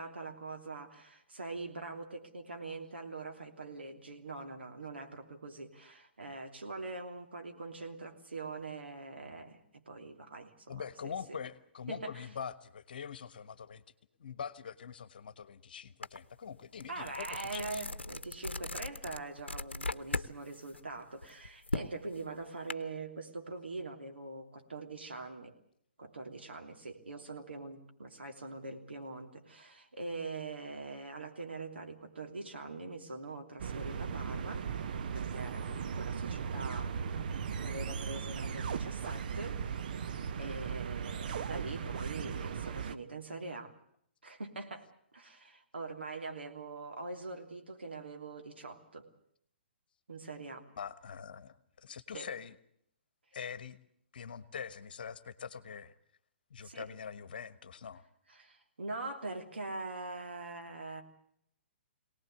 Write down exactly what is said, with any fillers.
la cosa, sei bravo tecnicamente, allora fai palleggi. No, no, no, non è proprio così. Eh, ci vuole un po' di concentrazione e poi vai, insomma, Vabbè, sì, sì. comunque, comunque mi batti perché io mi sono fermato a venti, mi batti perché io mi sono fermato a venticinque trenta. Comunque, dimmi, Ah dimmi, poi cosa succede? beh, venticinque trenta è già un buonissimo risultato. Niente, quindi vado a fare questo provino, avevo quattordici anni. quattordici anni, sì, io sono Piemonte, come sai, sono del Piemonte. E alla tenera età di quattordici anni mi sono trasferita a Parma, perché quella società mi aveva preso nel diciassette e da lì poi sono finita in Serie A. Ormai ne avevo, ho esordito che ne avevo diciotto in Serie A. Ma eh, se tu Sì, sei, eri piemontese, mi sarei aspettato che giocavi sì. nella Juventus, no? No, perché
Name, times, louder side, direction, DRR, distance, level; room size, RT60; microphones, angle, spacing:
voice 1, 0.0-11.1 11.9-12.3 16.9-25.5 26.0-34.6 35.1-37.2 37.6-39.6 40.4-43.7 44.2-44.9 45.1-49.1 50.1-50.7 52.1-52.3 56.6-56.9 58.3-61.0, right 3 dB, 70° right, 4 dB, 3.0 m, -43 dB
voice 2, 10.7-13.8 14.2-17.9 50.8-52.5 53.3-53.8 54.1-55.9 56.5-58.0, left 7 dB, 55° left, 15 dB, 1.3 m, -44 dB
sound 1, 16.0-16.2 16.6-20.3 20.7-22.7, left 2 dB, 80° left, 0.9 m, -38 dB
Trees Rubbing Together Omnis, 33.6-43.0, right 6 dB, 50° right, 0.9 m, -37 dB
23.0 x 18.5 x 8.2 m, 0.69 s
figure-of-eight pair, 125°, 6 cm